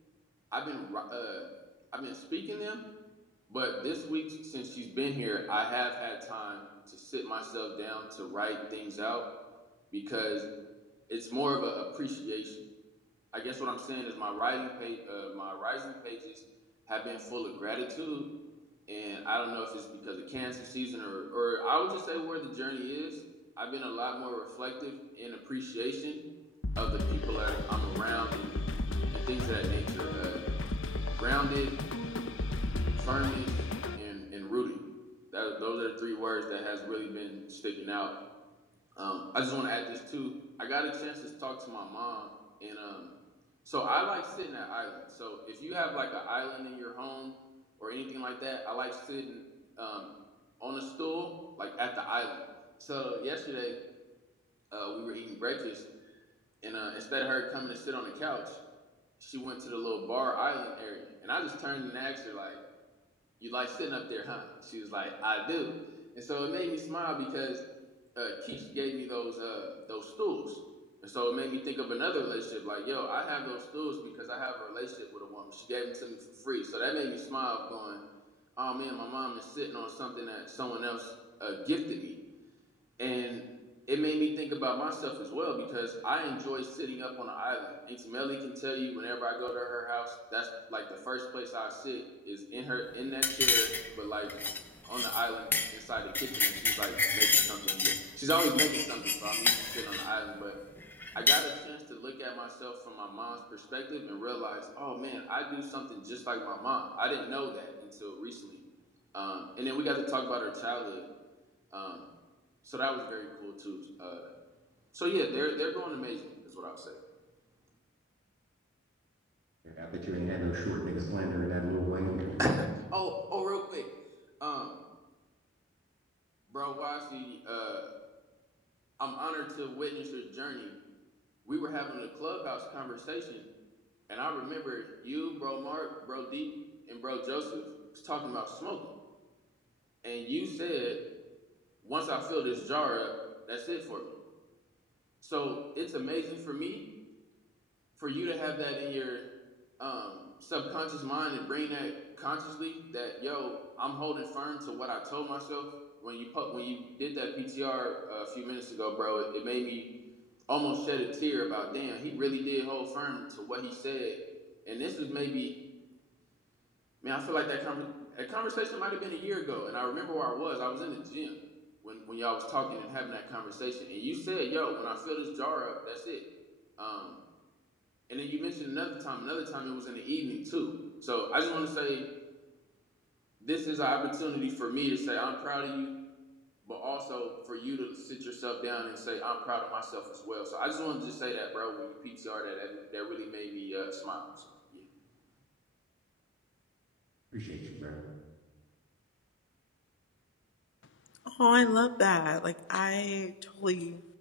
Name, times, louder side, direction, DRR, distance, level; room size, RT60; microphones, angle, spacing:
voice 1, 0.5-1.5 1.9-2.8 3.5-9.2 9.9-10.4 11.1-12.6 13.3-16.4 16.9-18.3 18.9-23.2 23.6-26.2 26.8-28.5 29.1-30.5 31.1-31.7 33.0-33.7 34.0-34.8 35.3-38.1 39.0-40.3 40.6-42.3 42.6-43.1 43.7-47.3 47.8-49.4 49.8-50.1 50.6-51.3 51.6-52.4 52.8-53.8 54.7-55.8 56.6-58.6 59.2-62.6 63.4-65.7 66.1-67.6 68.2-70.6 71.0-76.2 76.4-78.0 78.6-81.1 81.4-82.1 83.0-83.4 83.9-94.3 94.8-100.6 101.1-108.6 109.1-111.1 111.7-112.1 112.6-114.3 114.9-117.0 122.4-122.6 122.9-123.8 124.4-124.8 126.5-127.9 129.0-130.7 131.5-133.4 134.1-136.5 136.9-137.6 138.0-138.8 140.0-141.0 141.8-143.1 143.5-144.1 145.2-146.8 148.0-149.2 149.8-155.7 156.0-159.8 160.5-164.2 164.7-165.5 167.0-167.8 168.1-171.4 171.8-176.2 176.8-177.2 178.1-180.7 181.0-182.0 183.4-185.9 186.6-194.3 194.7-194.8, equal, 15° right, 2 dB, 2.9 m, -36 dB
sound 1, 26.6-34.0, left 2 dB, 90° left, 1.2 m, -34 dB
sound 2, 93.2-94.0 94.3-94.6 94.9-95.2 95.5-95.7 96.0-98.0 98.3-100.1 101.0-101.4, left 4 dB, 10° left, 1.1 m, -29 dB
voice 2, 119.6-122.4 197.3-198.0, right 1 dB, 55° right, -1 dB, 3.4 m, -34 dB
voice 3, 201.2-204.0, left 4 dB, 70° left, 15 dB, 0.8 m, -27 dB
23.5 x 17.5 x 8.0 m, 1.2 s
head